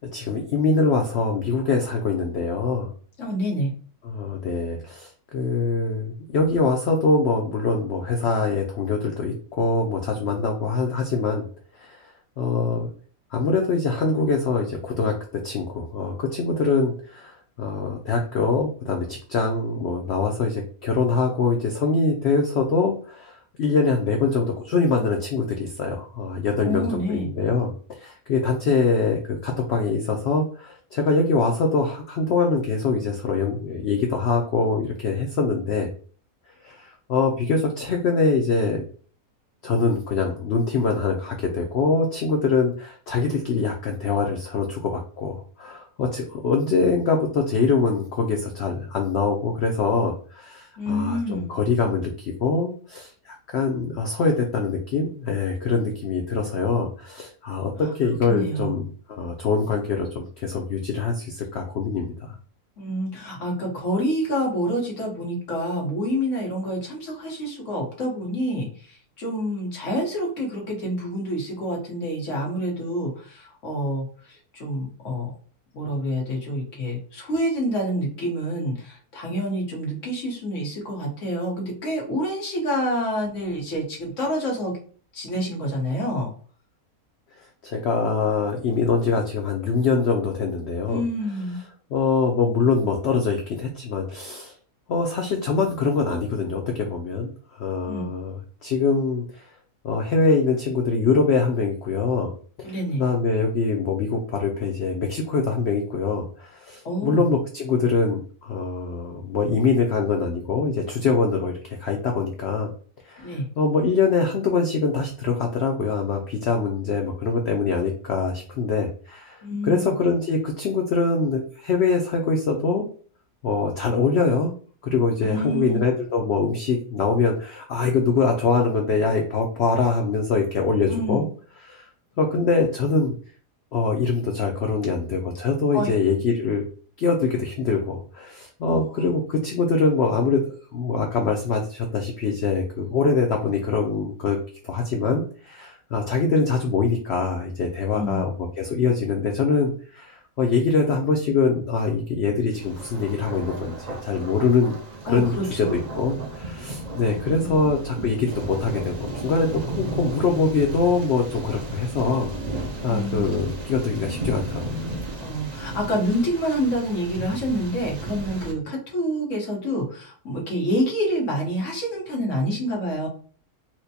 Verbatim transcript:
지금 이민을 와서 미국에 살고 있는데요. 어 네네. 어 네. 그 여기 와서도 뭐 물론 뭐 회사의 동료들도 있고 뭐 자주 만나고 하 하지만 어 아무래도 이제 한국에서 이제 고등학교 때 친구 어 그 친구들은 어 대학교 그다음에 직장 뭐 나와서 이제 결혼하고 이제 성인이 되어서도 일 년에 한 네 번 정도 꾸준히 만나는 친구들이 있어요. 어 여덟 명 어 정도 네. 있는데요. 그게 단체 그 카톡방에 있어서 제가 여기 와서도 하 한동안은 계속 이제 서로 연 얘기도 하고 이렇게 했었는데 어 비교적 최근에 이제 저는 그냥 눈팅만 하 하게 되고 친구들은 자기들끼리 약간 대화를 서로 주고받고 어 지 언젠가부터 제 이름은 거기에서 잘 안 나오고 그래서 아 좀 음. 거리감을 느끼고 약간 아 소외됐다는 느낌? 예 그런 느낌이 들어서요. 아 아 어떻게 이걸 그렇겠네요. 좀 어 좋은 관계로 좀 계속 유지를 할 수 있을까 고민입니다. 음. 아 그러니까 거리가 멀어지다 보니까 모임이나 이런 거에 참석하실 수가 없다 보니 좀 자연스럽게 그렇게 된 부분도 있을 것 같은데 이제 아무래도 어 좀 어 뭐라 그래야 되죠? 이렇게 소외된다는 느낌은 당연히 좀 느끼실 수는 있을 것 같아요. 근데 꽤 오랜 시간을 이제 지금 떨어져서 지내신 거잖아요. 제가 이민 온 지가 지금 한 육 년 정도 됐는데요. 음. 어 뭐 물론 뭐 떨어져 있긴 했지만 어 사실 저만 그런 건 아니거든요 어떻게 보면. 음. 어 지금 어 해외에 있는 친구들이 유럽에 한 명 있고요. 네네. 그다음에 여기 뭐 미국 바로 옆에 이제 멕시코에도 한 명 있고요. 어. 물론 뭐 그 친구들은 어 뭐 이민을 간 건 아니고 이제 주재원으로 이렇게 가 있다 보니까 네. 어 뭐 일 년에 한두 번씩은 다시 들어가더라고요. 아마 비자 문제 뭐 그런 것 때문이 아닐까 싶은데 그래서 음. 그런지 그 친구들은 해외에 살고 있어도 어 잘 어울려요. 그리고 이제 한국에 있는 음. 애들도 뭐 음식 나오면 "아 이거 누가 좋아하는 건데 야 이거 봐 봐라." 하면서 이렇게 음. 올려주고 어 근데 저는 어 이름도 잘 거론이 안 되고 저도 이제 아이고. 얘기를 끼어들기도 힘들고 어 어. 그리고 그 친구들은 뭐 아무래도 뭐 아까 말씀하셨다시피 이제 그 오래되다 보니 그런 거기도 하지만 아 자기들은 자주 모이니까 이제 음. 대화가 뭐 계속 이어지는데 저는 어 얘기를 해도 한 번씩은 아 이게 얘들이 지금 무슨 얘기를 하고 있는 건지 잘 모르는 어 그런 주제도 그렇죠. 있고 네 그래서 자꾸 얘기를 또 못 하게 되고 중간에 또 꼭 물어보기에도 뭐 좀 그렇고 해서 아 음. 그 끼어들기가 쉽지가 않더라고요. 어 아까 눈팅만 한다는 얘기를 하셨는데 그러면 그 카톡에서도 뭐 이렇게 얘기를 많이 하시는 편은 아니신가 봐요.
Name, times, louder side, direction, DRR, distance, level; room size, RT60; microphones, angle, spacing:
voice 1, 0.1-2.9 4.0-11.4 11.8-12.9 13.3-15.1 15.4-27.7 28.0-35.9 36.6-38.8 39.6-62.4 87.6-91.0 91.9-94.5 94.9-97.3 97.6-99.5 99.8-102.3 102.6-112.7 113.1-122.8 123.4-124.5 124.8-131.2 131.6-131.9 132.2-133.2 133.7-136.6 137.0-144.4 144.6-154.8 155.0-159.5 159.8-164.9, left 4 dB, 80° left, 2 dB, 0.6 m, -23 dB
voice 2, 3.2-3.7 26.6-27.3 50.8-51.5 57.8-57.9 58.3-58.8 62.8-74.1 74.5-75.3 75.7-84.7 85.1-86.3 90.9-91.6 97.9-98.1 102.6-103.0 106.8-107.2 113.2-113.5 119.4-119.9 125.2-125.8 130.9-131.2 135.7-135.9 138.7-139.1 147.9-148.2 155.1-155.8 157.4-157.6 162.8-163.3 165.2-173.1, equal, 55° left, -2 dB, 1.4 m, -27 dB
Thunder, 152.5-168.5, right 2 dB, 85° right, 0.3 m, -34 dB
4.4 x 2.1 x 2.7 m, 0.44 s
omnidirectional pair, 1.6 m